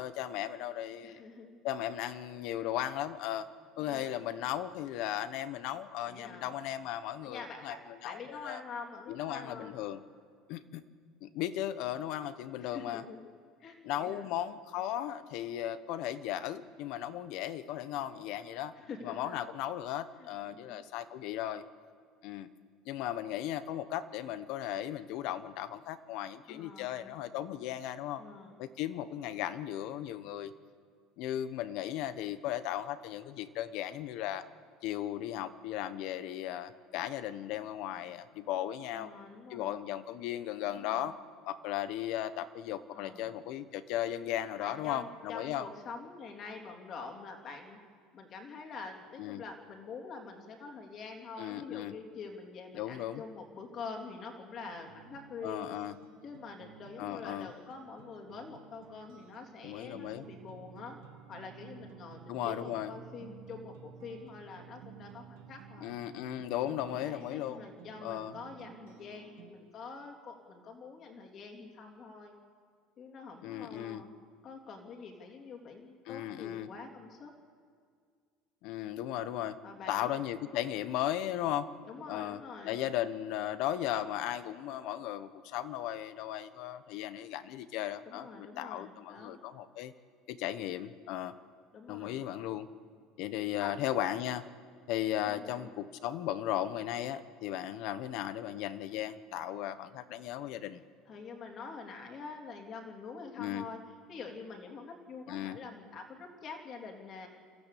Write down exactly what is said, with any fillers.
Ơ, cha mẹ mình đâu thì cha mẹ mình ăn nhiều đồ ăn lắm, ờ, có khi là mình nấu, có khi là anh em mình nấu, ờ, nhà mình đông anh em mà mỗi Ở người nhà mỗi bạn ngày một bạn người nấu bạn biết nấu nên là ăn hông? Bạn biết chuyện nấu nấu ăn ăn là bình hông? thường. Biết chứ, ờ, nấu ăn là chuyện bình thường mà. Nấu Yeah. món khó thì, ờ, có thể dở, nhưng mà nấu món dễ thì có thể ngon, dạng dạng vậy đó, nhưng mà món nào cũng nấu được hết, ờ, chỉ là sai khẩu vị thôi. Ừm, nhưng mà mình nghĩ nha, có một cách để mình có thể mình chủ động mình tạo khoảnh khắc ngoài những À chuyến đi chơi thì nó hơi tốn thời gian ra, đúng hông? Ờ. Phải kiếm một cái ngày rảnh giữa nhiều người. Như mình nghĩ nha, thì có thể tạo khoảnh khắc cho những cái việc đơn giản giống như là chiều đi học, đi làm về thì, ờ, cả gia đình đem ra ngoài, à, đi bộ với nhau, Ờ, đúng đi bộ rồi. vòng vòng công viên gần gần đó, hoặc là đi, a, tập thể dục, hoặc là Ờ. chơi một cái trò chơi dân gian nào đó, Tại đúng hông? trong Đồng ý trong hông? cuộc sống ngày nay bận rộn là bạn mình cảm thấy là nói chung là Ừm. mình muốn là mình sẽ có thời gian thôi, Ừm, ví dụ ừm. như chiều mình về mình Đúng, ăn đúng. chung một bữa cơm thì nó cũng là khoảnh khắc Ờ, riêng, ờ. chứ mà đ đừng giống như Ờ, là ờ. đừng có mỗi người bới một tô cơm thì nó Đồng ý, sẽ đồng nó ý. sẽ bị buồn á. Hoặc là, kiểu như, mình ngồi mình Đúng chỉ rồi, đúng cùng rồi. coi phim chung một bộ phim thôi là nó cũng đã có khoảnh khắc rồi. Ừm, ừm, đúng, đồng ý, Đấy, đồng ý nói chung luôn. là do mình Ờ. có dành thời gian thì mình có c mình có muốn dành thời gian hay không thôi, chứ nó hổng, Ừm, ơ, ừm. có cần cái gì phải, giống như, phải tốn Ừm, nhiều ừm. quá công sức. Ừm, đúng rồi, đúng rồi, Mà bạn tạo ra nhiều cái trải nghiệm mới á, đúng hông? Đúng rồi, đúng Ờ, tại rồi. gia đình, ờ, đó giờ mà ai cũng, ơ, mỗi người một cuộc sống đâu ai đâu ai có thời gian để rảnh để đi chơi đâu, Đúng đó, thì rồi, mình đúng tạo rồi, cho mọi người đó. có một cái cái trải nghiệm, ờ, Đúng đồng ý rồi. với bạn luôn. Vậy thì, ờ, Không theo bạn nha, thì, ờ, Sao trong bạn? cuộc sống bận rộn ngày nay á, thì bạn làm thế nào để bạn dành thời gian tạo, à, khoảnh khắc đáng nhớ với gia đình? Thì như mình nói hồi nãy á, là do mình muốn hay không Ừm. thôi. Ví dụ như mà những khoảnh khắc vui có thể Ừm. là mình tạo cái group chat gia đình nè.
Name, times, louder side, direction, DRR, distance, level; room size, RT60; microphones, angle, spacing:
voice 1, 0.0-1.2 1.6-3.5 3.8-7.8 8.0-8.6 9.1-10.0 10.5-10.8 11.2-13.0 13.8-18.7 19.0-21.6 22.2-22.5 22.9-28.2 28.6-30.5 31.2-34.5 34.8-39.1 39.5-41.1 41.4-45.6 49.2-49.4 51.4-51.9 52.7-53.2 55.4-55.9 57.0-57.5 59.6-60.3 62.3-62.9 65.8-67.6 68.0-68.3 73.4-74.0 76.1-76.7 78.6-79.6 79.9-81.7 82.1-89.9 90.3-91.3 91.9-92.7 93.2-94.4 94.9-100.8 103.4-103.7 105.3-105.6, left 12 dB, 65° left, 13 dB, 1.1 m, -36 dB
voice 2, 1.0-1.6 3.8-4.3 6.0-6.5 7.2-9.7 12.6-13.3 13.6-14.3 18.8-19.5 20.2-20.8 26.5-27.1 28.2-28.5 38.9-39.8 40.7-41.1 42.9-43.3 44.6-47.8 48.1-55.7 56.2-61.0 61.3-66.0 66.8-72.3 73.0-74.1 74.4-77.3 79.6-80.1 81.8-82.7 88.1-89.4 91.7-92.3 93.6-93.7 95.3-95.7 101.1-103.8 104.1-107.3, left 4 dB, 40° left, 2 dB, 3.3 m, -46 dB
sound 1, 54.7-69.5, right 8 dB, 90° right, 1.7 m, -53 dB
25.0 x 14.0 x 8.5 m, 2.1 s
cardioid pair, 130°, 0 cm